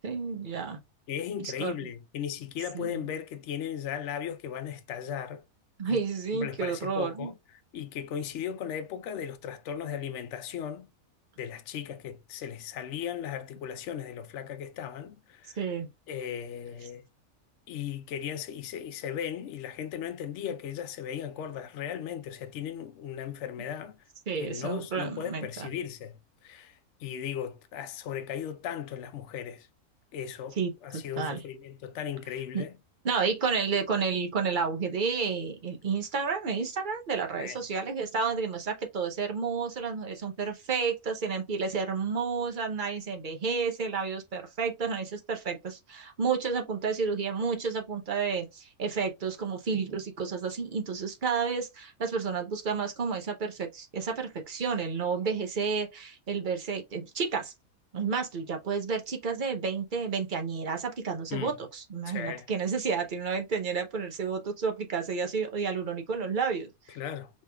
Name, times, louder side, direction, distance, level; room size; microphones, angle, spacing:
voice 1, 0.0-0.8 1.4-1.7 2.7-3.0 5.8-7.3 15.6-15.9 24.3-25.7 30.6-31.4 32.5-32.6 33.0-57.5 57.9-66.7, right 5 dB, 45° right, 0.7 m, -31 dB
voice 2, 1.1-5.4 5.9-6.0 6.3-7.4 7.7-10.9 11.4-15.6 16.1-17.1 17.7-24.0 24.4-29.7 30.1-32.8 37.4-37.6 61.3-61.6 62.1-62.5 66.9-67.4, left 9 dB, 60° left, 0.8 m, -37 dB
5.2 x 3.4 x 2.2 m
omnidirectional pair, 1.6 m